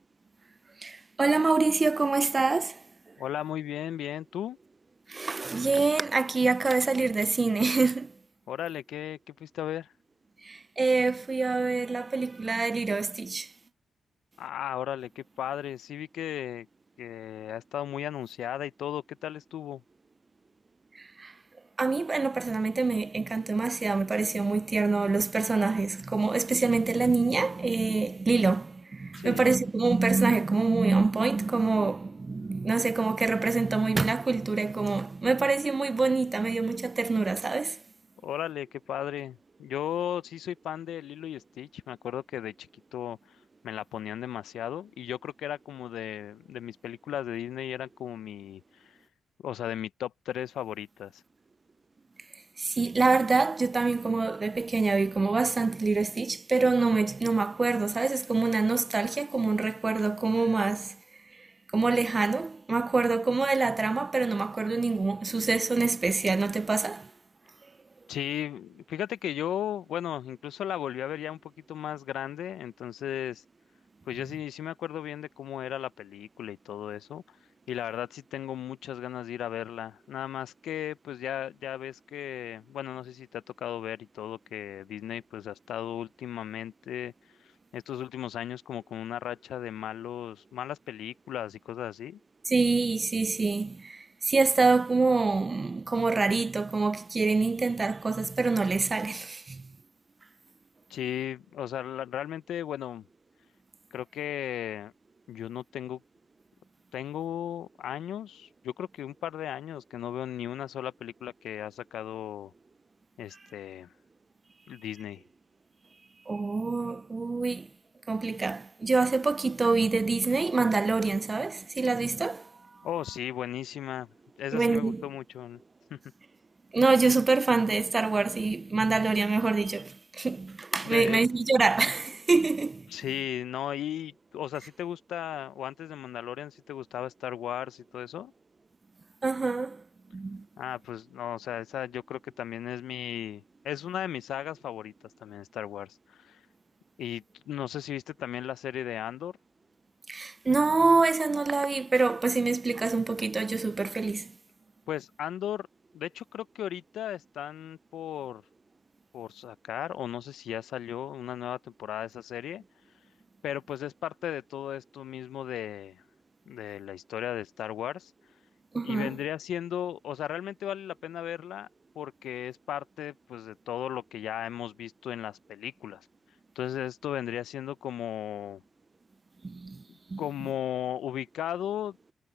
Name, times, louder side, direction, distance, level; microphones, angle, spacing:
voice 1, 0.8-2.8 5.1-8.1 10.4-13.5 21.0-21.3 21.8-37.8 52.6-61.0 61.4-61.5 61.7-67.1 92.5-99.7 116.3-117.7 118.1-122.5 124.5-125.0 126.7-132.9 139.2-139.8 140.1-140.5 150.1-154.3 168.7-169.1 179.4-179.8 180.1-180.2, right 3 dB, 25° right, 0.4 m, -26 dB
voice 2, 3.2-4.6 8.5-9.9 14.4-16.7 17.0-19.8 29.2-29.5 38.2-43.2 43.6-48.9 49.4-51.2 68.1-73.4 74.1-77.2 77.7-87.1 87.7-92.2 100.9-103.0 103.9-104.9 105.3-106.0 106.9-112.5 113.2-113.9 114.7-115.2 122.8-124.1 124.4-125.6 125.9-126.0 130.9-131.2 132.9-138.3 140.6-144.9 145.2-146.4 147.0-149.3 154.9-155.7 155.9-158.4 159.1-162.6 163.4-166.0 166.5-168.1 168.8-171.7 172.0-176.1 176.6-178.6 180.2-182.0, left 11 dB, 85° left, 0.5 m, -36 dB
wide cardioid pair, 145°, 0 cm